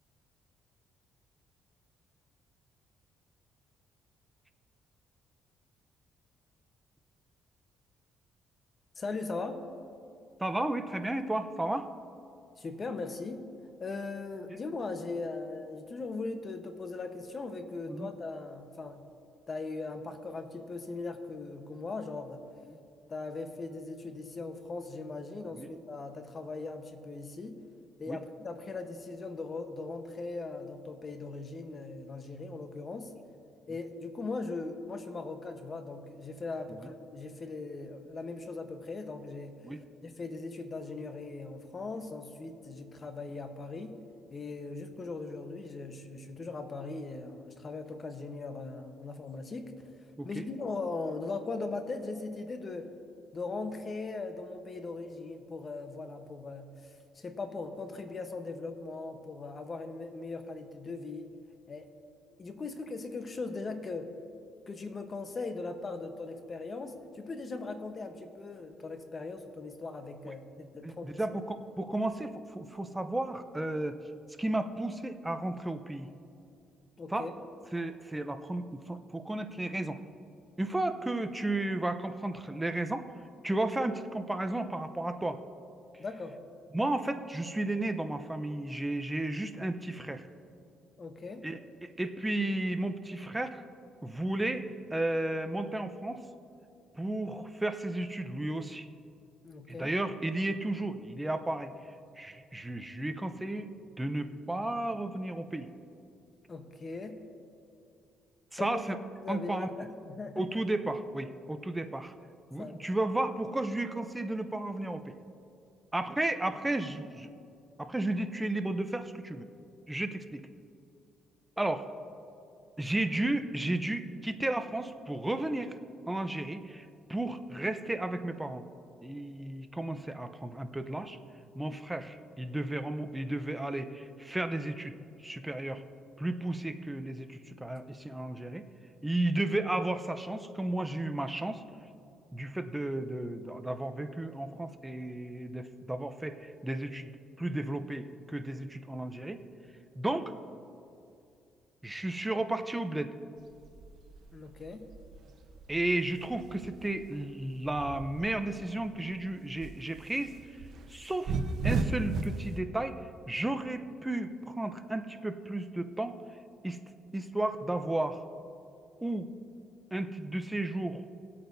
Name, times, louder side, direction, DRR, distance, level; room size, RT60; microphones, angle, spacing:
voice 1, 8.9-9.6 12.6-13.5 13.8-19.1 19.5-22.5 23.1-27.6 28.0-33.1 33.7-39.7 40.0-44.0 44.3-49.7 50.2-52.9 53.3-56.9 57.1-61.3 61.7-61.9 62.4-64.1 64.7-71.1 77.0-77.3 86.0-86.4 91.0-91.5 99.4-99.9 106.5-107.2 108.6-108.8 109.2-110.5 112.6-112.8 154.3-154.9, left 3 dB, 35° left, 7 dB, 1.1 m, -39 dB
voice 2, 10.4-11.9 17.9-18.1 25.5-25.7 28.1-28.2 36.7-36.8 39.6-39.8 50.2-50.5 70.3-70.4 70.8-74.0 74.4-76.1 77.1-77.3 77.7-80.0 80.6-83.1 83.4-85.4 86.7-90.3 91.4-93.6 94.0-96.3 96.9-98.9 99.7-101.7 102.2-103.7 104.0-105.7 108.5-109.0 109.3-109.7 110.4-112.1 112.5-115.2 115.9-117.3 117.8-119.5 119.9-120.5 121.6-121.9 122.8-125.8 126.1-128.6 129.0-131.2 131.5-135.8 136.2-138.6 139.0-141.6 142.3-147.1 147.4-149.4 150.0-150.3 151.8-153.1 155.7-160.6 160.9-161.4 161.6-163.0 163.3-166.2 166.6-166.8 167.1-168.2 169.0-169.3 169.9-171.1, right 1 dB, 10° right, 8 dB, 0.7 m, -33 dB
sound 1, 153.4-158.7 159.0-162.5, right 4 dB, 65° right, 0.9 m, -36 dB
19.0 x 8.5 x 2.7 m, 2.5 s
cardioid pair, 90°, 0 cm